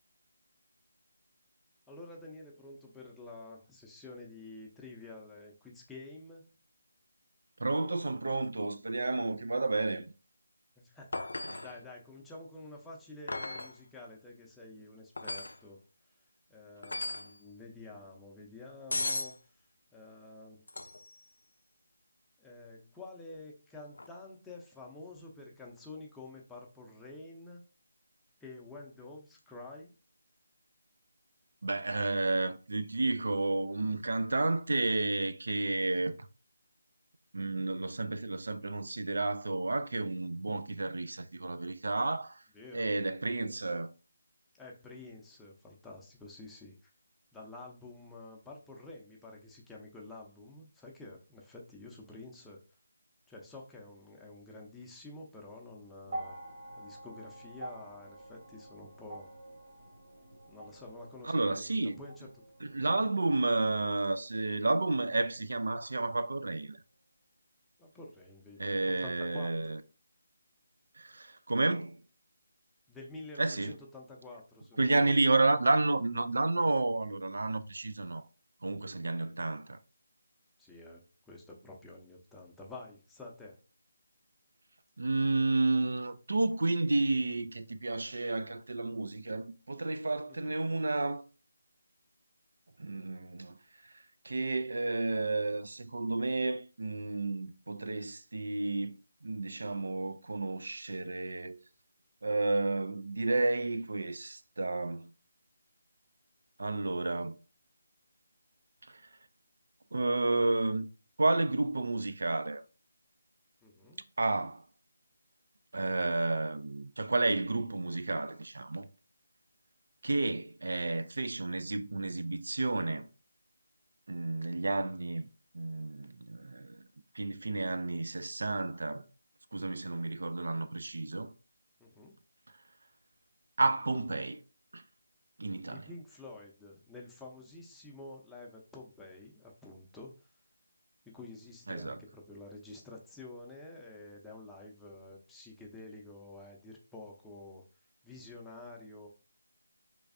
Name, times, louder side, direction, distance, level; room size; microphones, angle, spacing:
voice 1, 1.9-6.6 10.8-11.2 11.6-15.8 16.5-19.4 19.9-20.7 22.4-27.6 28.4-29.9 42.5-42.9 44.6-46.8 47.3-52.6 53.3-56.4 56.8-59.3 60.5-61.7 62.0-62.4 67.8-69.5 72.9-75.2 79.1-79.2 80.6-83.6 90.4-90.5 113.6-114.0 131.8-132.1 135.7-140.1 141.1-147.6 148.0-149.1, left 2 dB, 5° left, 0.6 m, -49 dB
voice 2, 7.6-10.1 11.5-11.6 31.6-36.1 37.3-42.4 42.7-43.9 61.2-62.0 62.6-66.8 68.6-69.8 71.0-72.0 73.4-73.7 74.8-78.2 78.6-79.8 85.0-91.2 92.8-93.6 94.2-99.0 99.2-101.6 102.2-105.1 106.6-107.4 108.9-109.0 109.9-110.9 111.2-112.6 114.2-114.6 115.7-118.9 120.0-123.1 124.1-125.3 125.5-126.9 127.1-129.0 129.5-131.3 133.6-134.4 134.7-134.8 135.4-135.9 141.7-142.0, right 2 dB, 70° right, 0.3 m, -31 dB
sound 1, 11.1-11.8 13.3-13.8 15.2-15.6 16.8-17.3 18.9-19.4 20.7-21.2 23.9-24.1, left 2 dB, 80° left, 0.4 m, -36 dB
sound 2, 56.0-64.4 65.5-65.6, right 1 dB, 45° right, 1.1 m, -47 dB
3.3 x 3.2 x 2.5 m
figure-of-eight pair, 160°, 0 cm